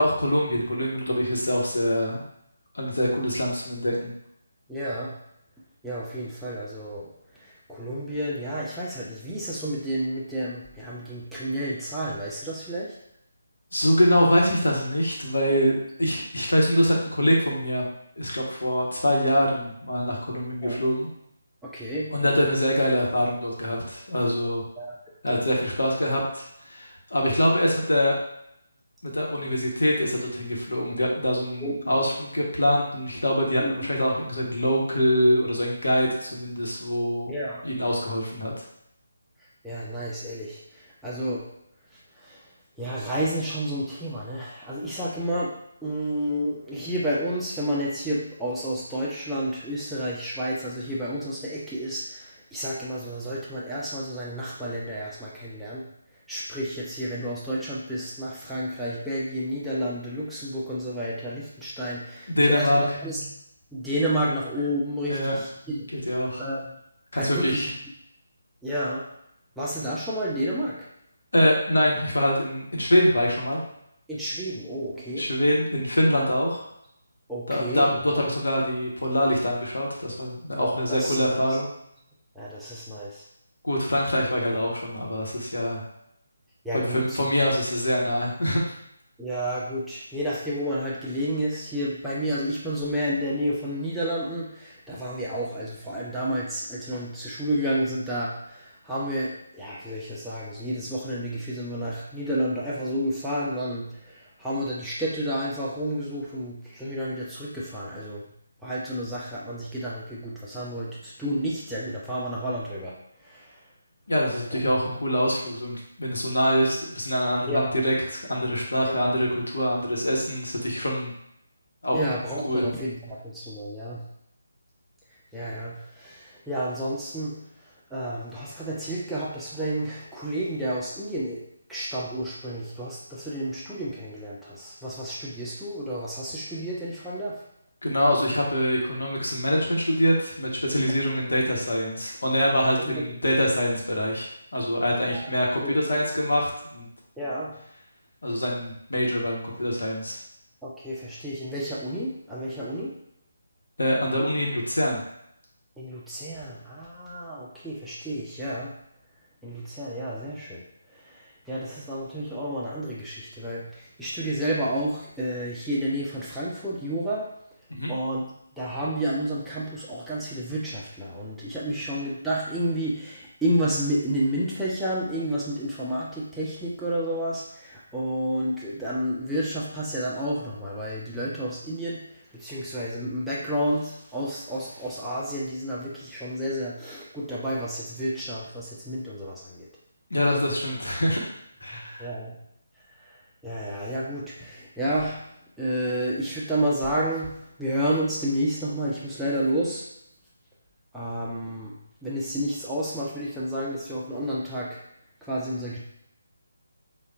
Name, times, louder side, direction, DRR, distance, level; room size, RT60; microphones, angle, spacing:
voice 1, 0.0-2.2 2.7-4.1 13.7-17.9 18.2-21.1 22.1-24.6 25.2-28.2 29.0-37.3 37.6-38.5 62.3-62.8 65.1-65.3 65.9-66.4 67.1-67.7 71.3-73.6 75.2-76.7 77.5-81.7 83.6-85.8 86.7-88.6 114.1-121.1 121.8-122.0 122.4-122.6 137.8-146.9 148.2-150.2 153.8-155.0 167.7-167.9 190.1-191.3 191.6-192.1, equal, 70° left, -2 dB, 1.0 m, -24 dB
voice 2, 4.7-5.2 5.8-13.0 20.6-20.8 21.6-22.1 24.8-25.0 31.6-32.0 33.6-33.7 37.3-37.7 39.6-41.5 41.9-42.4 42.8-55.9 56.3-63.3 63.7-66.7 67.1-67.7 68.6-69.1 69.6-70.9 74.1-75.3 77.3-78.2 80.6-81.6 82.3-83.3 86.6-87.3 89.2-108.3 108.6-112.9 113.2-113.6 114.5-114.8 117.4-117.8 118.9-119.1 121.9-124.1 125.3-131.4 131.7-137.4 142.9-143.0 144.9-145.3 145.6-145.8 147.2-147.6 150.6-153.0 155.8-158.8 159.4-160.6 160.9-167.3 167.9-168.3 168.6-189.7 191.7-192.4 193.0-195.2 195.6-199.9 200.9-201.8 202.0-204.8 205.2-205.8, equal, ahead, -9 dB, 0.6 m, -30 dB
4.9 x 2.3 x 2.4 m, 0.75 s
figure-of-eight pair, 150°, 0 cm